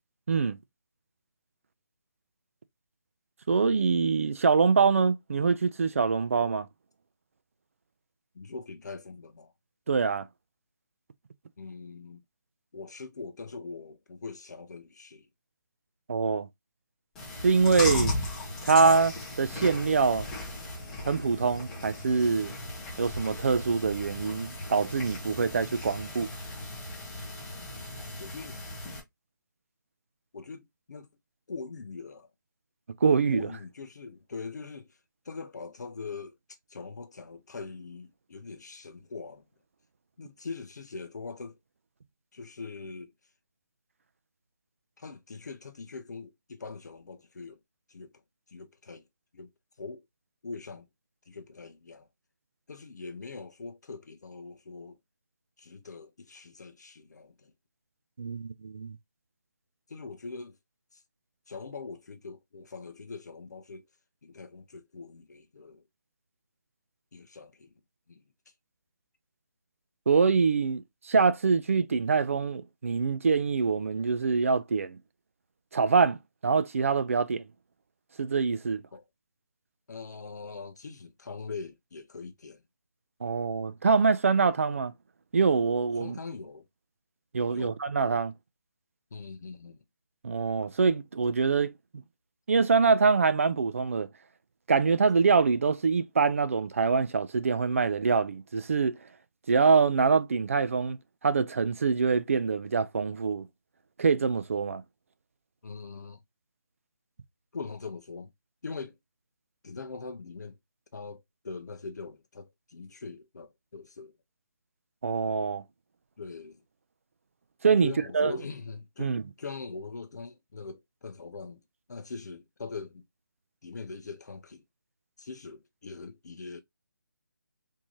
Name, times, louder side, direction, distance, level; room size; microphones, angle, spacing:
voice 1, 0.3-0.6 3.5-6.7 9.9-10.3 16.1-16.5 17.4-18.1 18.6-20.3 21.1-22.5 23.0-26.3 33.0-33.5 58.2-59.0 70.1-75.0 75.7-77.4 78.2-78.8 83.2-84.9 85.3-86.2 87.3-88.3 90.2-91.7 92.5-94.1 94.7-99.0 99.5-101.0 101.2-103.5 104.0-104.8 115.0-115.6 117.6-118.3 119.0-119.2, right 5 dB, 40° right, 0.4 m, -24 dB
voice 2, 8.3-9.5 11.6-12.2 12.7-15.3 28.2-28.6 30.3-31.1 31.5-32.3 33.3-35.0 35.2-39.4 40.2-41.6 42.3-43.1 45.0-47.6 47.9-48.1 48.5-49.0 49.3-49.5 49.8-50.0 50.4-50.9 51.3-52.1 52.7-55.0 55.6-57.5 59.9-60.6 60.9-61.0 61.5-63.8 64.2-65.8 67.1-67.7 68.1-68.2 78.9-79.0 79.9-82.6 86.0-86.7 87.5-87.8 89.1-89.8 105.6-106.2 107.5-108.3 108.6-108.9 109.6-110.6 110.9-114.1 116.2-116.6 117.8-121.6 121.9-123.0 123.6-124.6 125.2-126.6, left 4 dB, 55° left, 0.6 m, -42 dB
Chewing mastication, 17.2-29.0, left 1 dB, 5° left, 0.7 m, -37 dB
3.6 x 2.7 x 2.9 m
figure-of-eight pair, 170°, 11 cm